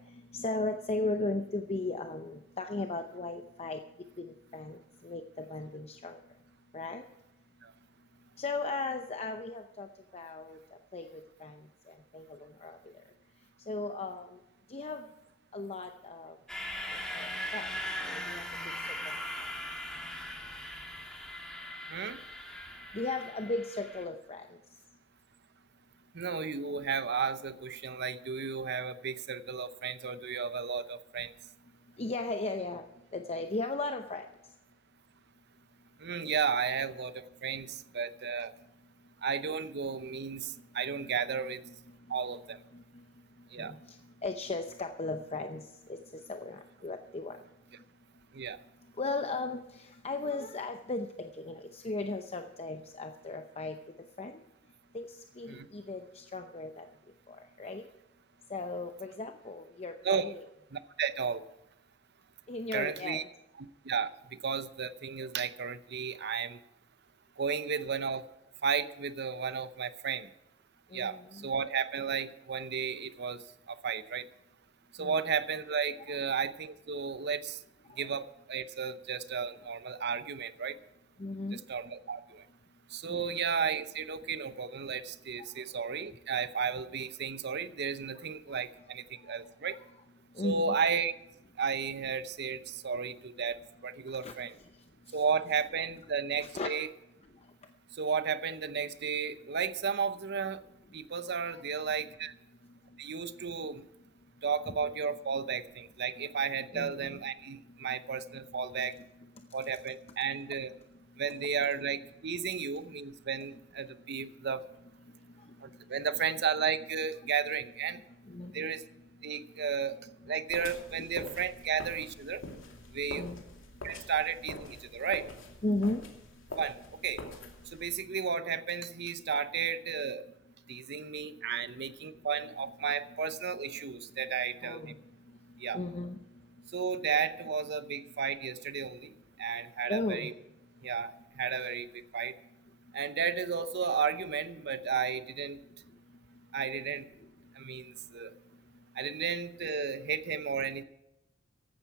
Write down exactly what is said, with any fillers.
So let's say we're going to be um, talking about why fight between friends make the bonding stronger, right? So as uh, we have talked about uh, playing with friends and playing alone earlier, so um, do you have a lot of uh, friends, or do you have a big circle of friends? Hmm? Do you have a big circle of friends? No, you have asked the question like, do you have a big circle of friends or do you have a lot of friends? Yeah, yeah, yeah. That's right. Do you have a lot of friends? Mm, yeah, I have a lot of friends, but uh, I don't go means I don't gather with all of them. Yeah, It's just a couple of friends. It's just that we're not what they want. yeah, yeah. Well, um, I was, I've been thinking, you know, it's weird how sometimes after a fight with a friend, things feel Mm. even stronger than before, right? So, for example, you're No, playing not at all. in your end. Currently, yeah, because the thing is like currently I am going with one of fight with uh, one of my friend. Yeah, so Mm-hmm. what happened like one day it was a fight, right? So what Mm-hmm. happened like uh, I think so let's give up, it's a, just a normal argument, right? Just Mm-hmm. normal argument. So yeah, I said okay, no problem, let's say, say sorry. Uh, if I will be saying sorry, there is nothing like anything else, right? So Mm-hmm. i i had said sorry to that particular friend. So what happened the next day, so what happened the next day? Like some of the peoples are there, like uh, they used to talk about your fallback things. Like if I had tell them Mm-hmm. any my personal fallback, what happened, and uh, when they are like teasing you, means when uh, the people the when the friends are like uh, gathering and there is the uh, like there when their friends gather each other, we friends started teasing each other, right? Mm-hmm. Fun. Okay. So basically, what happens? He started uh, teasing me and making fun of my personal issues that I tell him. Oh. Yeah. Mm-hmm. So that was a big fight yesterday only, and had a very, Oh. yeah, had a very big fight, and that is also an argument. But I didn't, I didn't, I means, uh, I didn't uh, hit him or anything.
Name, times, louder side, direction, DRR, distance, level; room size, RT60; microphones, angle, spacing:
voice 1, 0.3-3.8 4.2-4.8 5.0-6.2 6.7-7.0 8.4-9.9 10.1-10.6 10.9-11.6 11.9-12.8 13.7-14.3 14.7-15.0 15.5-16.3 17.1-17.3 17.5-17.7 18.0-18.4 19.0-19.1 22.9-24.5 32.0-32.8 33.1-34.3 41.2-41.7 42.3-42.4 42.7-42.8 43.6-43.8 44.2-46.0 46.3-47.4 49.0-53.8 54.2-54.3 54.9-56.9 57.3-57.8 58.5-60.5 62.5-63.2 70.9-71.5 75.0-75.2 78.0-78.1 81.2-81.6 83.1-83.2 90.4-90.8 94.2-94.3 95.1-95.2 96.4-96.7 101.5-101.6 104.7-104.9 105.5-105.6 106.2-106.3 106.7-107.2 108.8-108.9 110.3-110.4 111.4-111.5 116.2-116.3 118.3-118.7 121.0-121.1 123.1-123.4 125.6-126.1 134.6-135.0 135.7-136.2 139.9-140.3, left 2 dB, 30° left, 6 dB, 0.7 m, -36 dB
sound 1, 16.5-24.0, equal, 5° left, 2.2 m, -39 dB
voice 2, 21.9-22.2 26.1-31.3 36.0-38.5 39.2-41.6 42.1-42.6 43.5-43.7 48.3-48.6 55.5-55.7 60.0-60.3 60.7-61.4 62.7-63.2 63.6-66.6 67.4-68.2 68.6-70.3 70.9-74.3 74.9-77.6 78.0-80.8 81.5-82.4 82.9-89.8 90.4-91.1 91.6-93.6 93.8-94.5 95.1-96.9 97.9-100.6 100.9-102.3 103.0-103.9 104.4-109.0 109.5-110.7 111.2-114.6 115.6-118.0 118.5-118.8 119.2-120.0 120.3-122.5 122.9-123.3 123.8-125.2 126.6-126.8 127.0-127.2 127.7-130.3 130.7-135.0 135.6-135.8 136.7-139.1 139.4-140.3 140.8-142.3 142.9-145.6 146.5-147.1 147.5-148.3 148.9-150.8, right 6 dB, 55° right, 14 dB, 0.7 m, -33 dB
sound 2, 120.5-127.9, left 1 dB, 80° left, 2.5 m, -45 dB
15.5 x 11.5 x 4.7 m, 0.90 s
head